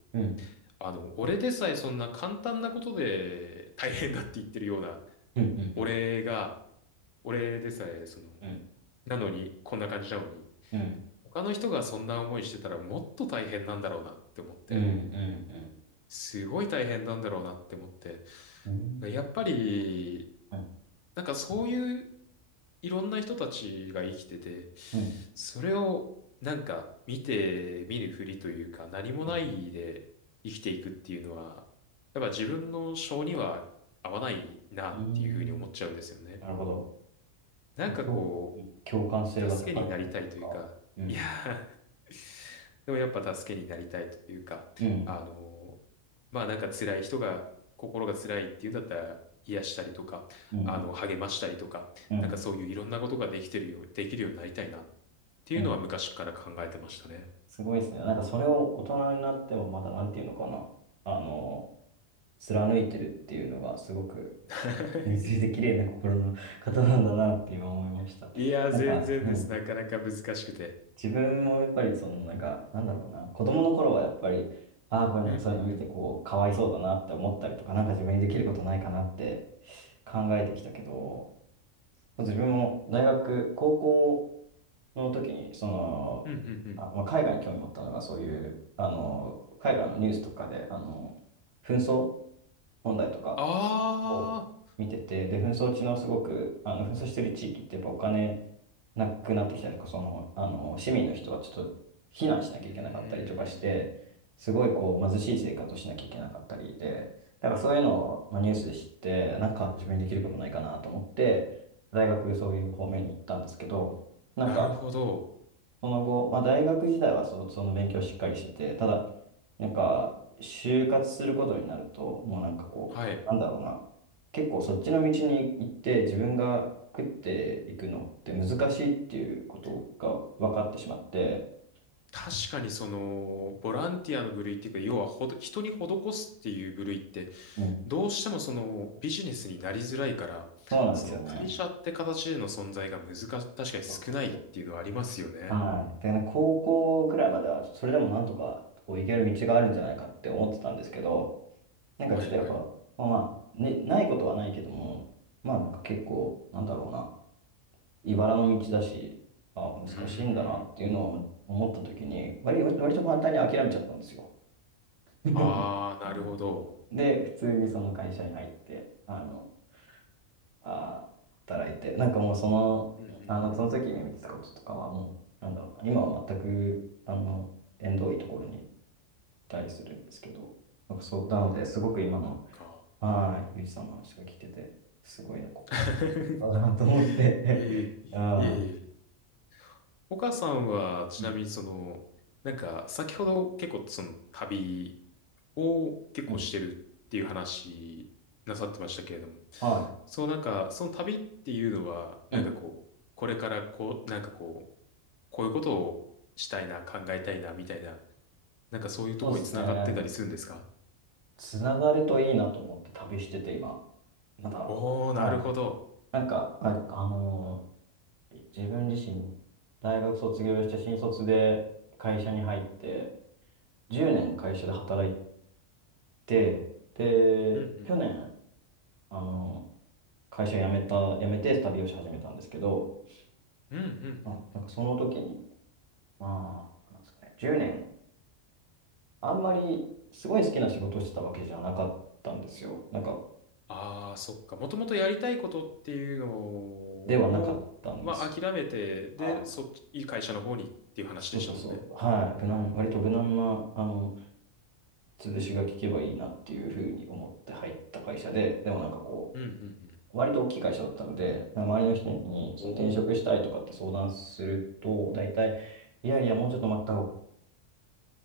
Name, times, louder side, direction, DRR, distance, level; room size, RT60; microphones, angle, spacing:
voice 1, 0.8-5.0 5.8-6.5 7.2-8.4 9.1-10.7 11.3-14.8 16.1-18.7 19.0-20.2 21.2-22.0 22.8-26.0 26.4-30.0 30.4-31.6 32.1-33.6 34.0-36.4 37.8-38.5 39.4-40.7 41.1-41.7 42.1-44.6 45.1-45.7 46.3-47.4 47.8-49.2 49.5-54.8 55.5-57.3 64.5-65.3 68.3-70.7 75.2-75.8 86.2-86.8 93.4-94.4 102.7-103.6 110.2-110.5 114.5-115.2 122.9-123.2 132.1-140.8 141.0-145.6 152.1-152.5 159.9-160.6 165.3-166.7 173.0-173.6 182.6-182.8 185.7-186.4 186.9-188.8 189.5-189.8 190.1-192.0 192.4-194.9 195.6-196.7 197.1-198.0 198.5-199.7 200.2-202.7 203.2-204.6 205.3-206.0 206.4-208.0 208.7-210.6 214.7-215.7 227.5-227.9 233.7-234.6 243.7-247.6 248.0-249.7 249.9-250.7 251.0-251.8 259.3-260.0 262.6-263.0, left 4 dB, 80° left, 6 dB, 1.0 m, -34 dB
voice 2, 5.4-5.8 8.4-8.5 10.7-11.0 14.7-15.7 18.6-19.0 20.5-20.6 24.9-25.1 29.2-29.3 34.9-35.6 36.4-36.8 38.1-38.2 38.9-39.8 40.4-40.6 41.0-41.2 44.8-45.1 50.5-50.8 52.1-52.3 55.6-55.7 57.6-60.6 61.1-61.6 62.4-64.2 64.6-64.7 65.1-68.0 68.3-68.4 68.9-69.4 71.0-74.4 74.9-79.3 79.6-80.4 80.7-81.2 82.2-84.2 85.0-86.2 86.8-88.5 88.8-89.3 89.6-91.1 91.6-92.0 92.8-93.3 94.1-94.3 94.8-98.3 99.0-101.6 102.1-103.9 104.4-107.0 107.4-111.4 111.9-113.9 114.4-114.7 115.8-119.0 119.6-120.1 120.4-122.9 123.3-123.7 124.3-126.7 126.9-131.4 137.6-137.8 140.7-141.5 143.9-144.0 144.3-144.4 145.5-148.5 148.9-151.3 152.0-152.6 153.0-153.3 153.5-155.0 155.4-157.1 158.0-159.1 159.6-161.2 161.5-164.3 165.2-165.5 166.0-166.3 166.6-166.7 166.9-169.4 170.6-171.0 171.5-172.8 173.1-174.4 174.7-175.1 175.4-176.7 177.1-177.4 177.8-178.6 179.5-180.5 181.0-182.4 183.0-184.7 185.0-185.5 185.8-185.9 186.4-187.8 188.1-188.6 191.2-191.3 196.3-196.4 199.6-199.8 202.3-202.4 209.2-210.0 211.4-213.7 214.4-214.7 215.2-215.4 216.1-217.6 218.3-219.3 219.8-221.6 222.0-223.1 223.9-225.1 226.3-226.6 227.0-227.6 227.8-228.3 229.1-229.6 230.3-232.8 234.3-234.4 234.6-235.4 236.2-236.6 237.4-237.8 239.2-239.8 240.1-241.9 242.2-243.1 247.0-247.5 247.8-248.2 249.2-249.4 251.3-254.1 255.2-257.7 258.0-259.2 260.1-267.0, right 4 dB, 55° right, 1 dB, 0.9 m, -29 dB
6.7 x 2.8 x 2.8 m, 0.68 s
omnidirectional pair, 1.3 m